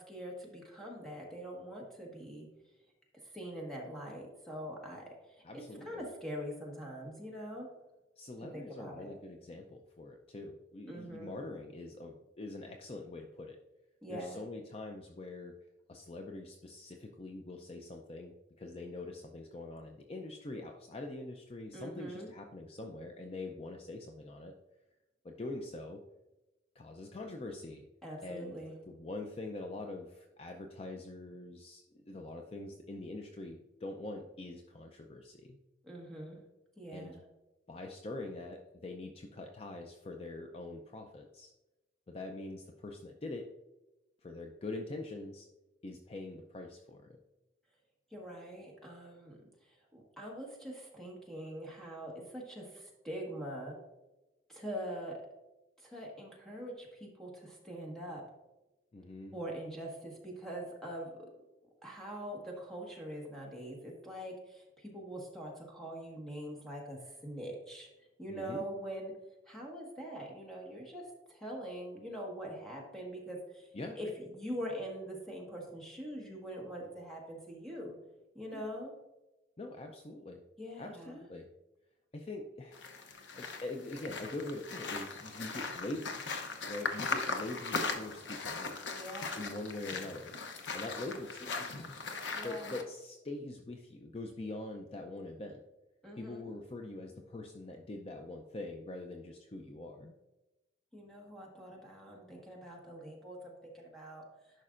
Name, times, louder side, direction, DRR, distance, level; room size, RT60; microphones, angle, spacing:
voice 1, 0.0-2.5 3.2-7.7 8.4-9.1 10.9-11.4 14.0-14.4 21.7-22.3 28.0-28.7 35.8-36.4 36.8-37.2 48.1-53.8 54.5-55.2 55.8-58.2 59.3-61.3 61.8-67.9 68.2-69.2 69.5-73.7 73.9-78.0 78.3-78.9 80.6-81.3 88.9-89.4 92.3-92.7 96.0-96.4 100.9-104.2, equal, ahead, -2 dB, 1.4 m, -43 dB
voice 2, 5.4-6.0 8.2-13.6 14.1-15.5 15.9-24.6 25.2-26.0 26.8-27.9 28.2-28.6 28.9-35.6 36.9-37.2 37.7-41.5 42.1-43.5 44.2-45.5 45.8-47.2 58.9-59.3 68.3-68.6 73.7-74.0 78.5-78.6 79.6-80.4 80.8-81.5 82.1-82.9 83.4-88.8 89.4-90.4 90.7-92.0 92.4-95.6 96.2-100.1, left 2 dB, 30° left, 3 dB, 0.4 m, -44 dB
gravel crunch - walk on gravel, 82.7-92.8, left 4 dB, 75° left, 0.8 m, -39 dB
11.0 x 5.2 x 2.5 m, 1.0 s
head